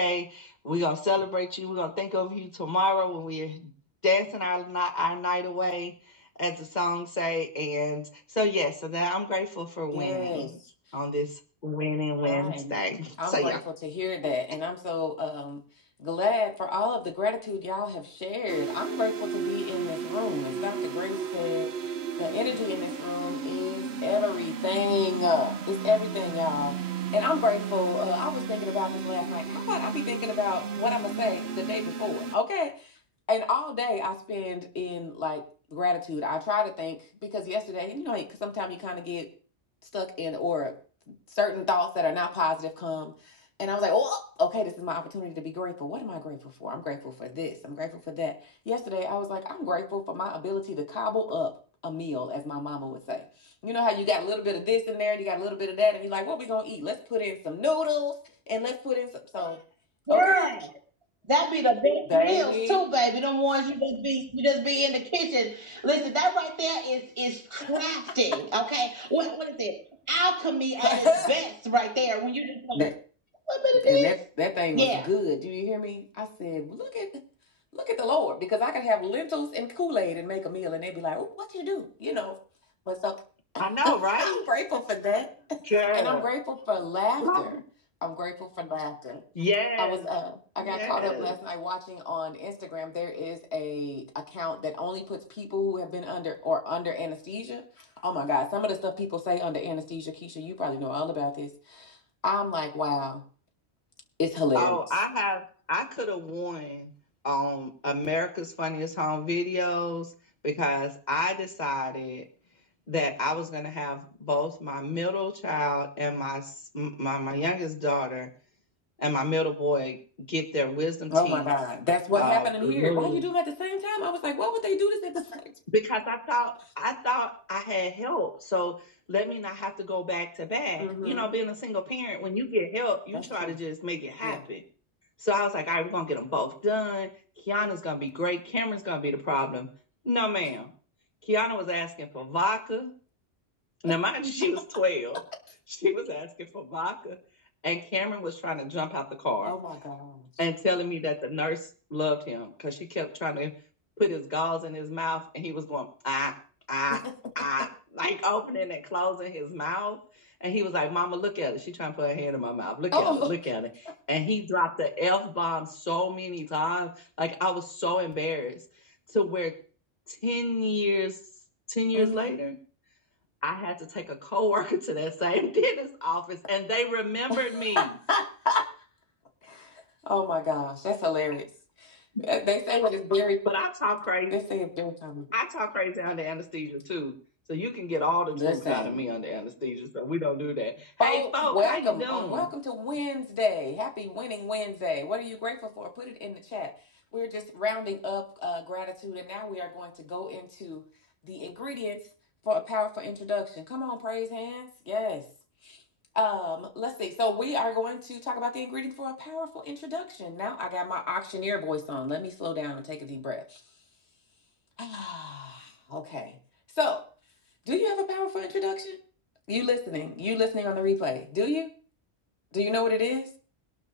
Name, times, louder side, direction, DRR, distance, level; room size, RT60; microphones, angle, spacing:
voice 1, 0.0-3.7 4.0-5.9 6.4-10.6 10.9-11.3 11.6-13.6 83.6-84.4 85.7-86.3 87.2-87.6 89.3-90.0 90.6-91.3 104.5-106.9 107.2-110.1 110.4-112.2 112.9-118.3 119.0-121.5 122.1-123.2 125.7-128.8 129.1-134.6 135.2-137.1 137.4-139.7 140.0-140.7 141.2-142.9 143.8-145.2 145.7-146.3 146.5-147.2 147.6-149.5 150.4-153.5 154.0-156.3 156.7-157.0 157.3-157.7 157.9-160.0 160.4-168.6 169.1-169.5 170.2-171.2 171.7-172.6 173.4-177.9 182.1-182.2 183.4-184.3 185.3-187.1 187.5-192.4, left 2 dB, 40° left, 4 dB, 1.4 m, -29 dB
voice 2, 9.9-10.5 12.2-12.7 13.2-15.6 16.0-21.9 22.2-26.8 27.1-32.9 33.3-35.4 35.7-39.3 39.9-40.8 41.1-43.3 43.6-48.4 48.7-51.5 51.8-53.2 53.6-58.2 58.5-59.6 60.1-60.5 62.1-62.8 67.6-67.8 70.8-71.3 72.7-72.9 73.8-77.1 77.7-82.4 82.9-83.2 83.5-83.9 84.2-85.6 85.9-87.5 88.0-89.2 89.8-102.0 102.2-103.2 104.2-104.8 121.1-125.5 130.8-131.3 133.1-133.6 134.2-134.4 143.8-143.9 149.5-150.3 156.9-157.1 162.9-163.3 171.9-172.3 177.3-177.4 177.7-178.7 179.5-179.7 180.1-181.5 181.8-183.4 184.3-185.3 188.3-189.0 191.0-196.7 197.1-200.8 201.2-202.0 202.5-205.2 205.6-205.8 206.1-213.6 214.8-216.4 216.8-217.0 217.7-219.0 219.5-221.7 222.5-223.3, left 4 dB, 75° left, 5 dB, 1.5 m, -29 dB
sound 1, 18.5-32.4, right 6 dB, 70° right, 1.0 m, -34 dB
voice 3, 60.1-60.6 61.3-69.8 70.1-72.8 73.5-74.2 74.7-75.1, equal, 25° right, 3 dB, 1.8 m, -26 dB
21.0 x 12.0 x 2.7 m, 0.38 s
omnidirectional pair, 1.1 m